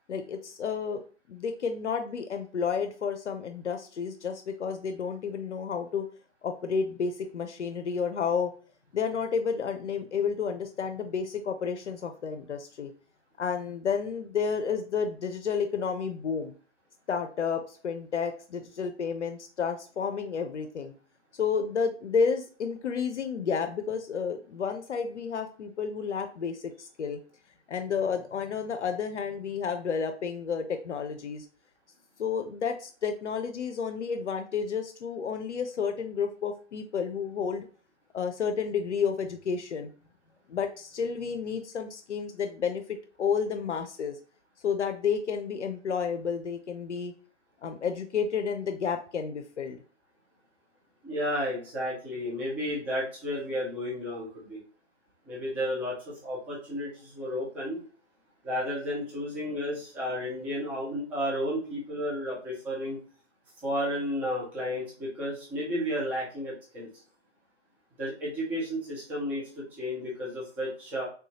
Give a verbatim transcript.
Like it's uh they cannot be employed for some industries just because they don't even know how to operate basic machinery, or how they are not able to, un- able to understand the basic operations of the industry. And then there is the digital economy boom, startups, fintechs, digital payments transforming everything. So the there is increasing gap, because uh, one side we have people who lack basic skill, and the oth- and on the other hand we have developing uh, technologies. So that's technology is only advantageous to only a certain group of people who hold a certain degree of education, but still we need some schemes that benefit all the masses, so that they can be employable, they can be um, educated, and the gap can be filled. Yeah, exactly. Maybe that's where we are going wrong, could be. Maybe there are lots of opportunities were open rather than choosing us. Our Indian, own, our own people are uh, preferring foreign uh, clients because maybe we are lacking at skills. The education system needs to change, because of which uh,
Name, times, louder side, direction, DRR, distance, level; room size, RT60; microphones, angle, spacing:
voice 1, 0.1-1.0 1.3-6.1 6.4-8.5 8.9-12.9 13.4-16.5 17.1-20.9 21.3-27.2 27.7-31.5 32.2-37.7 38.1-39.9 40.5-44.2 44.6-47.1 47.6-49.8, left 6 dB, 75° left, 6 dB, 0.5 m, -31 dB
voice 2, 51.0-54.6 55.3-56.0 56.2-57.8 58.4-63.0 63.6-66.9 68.0-71.1, equal, 5° right, -5 dB, 0.4 m, -32 dB
3.5 x 2.7 x 2.8 m, 0.41 s
figure-of-eight pair, 125°, 35 cm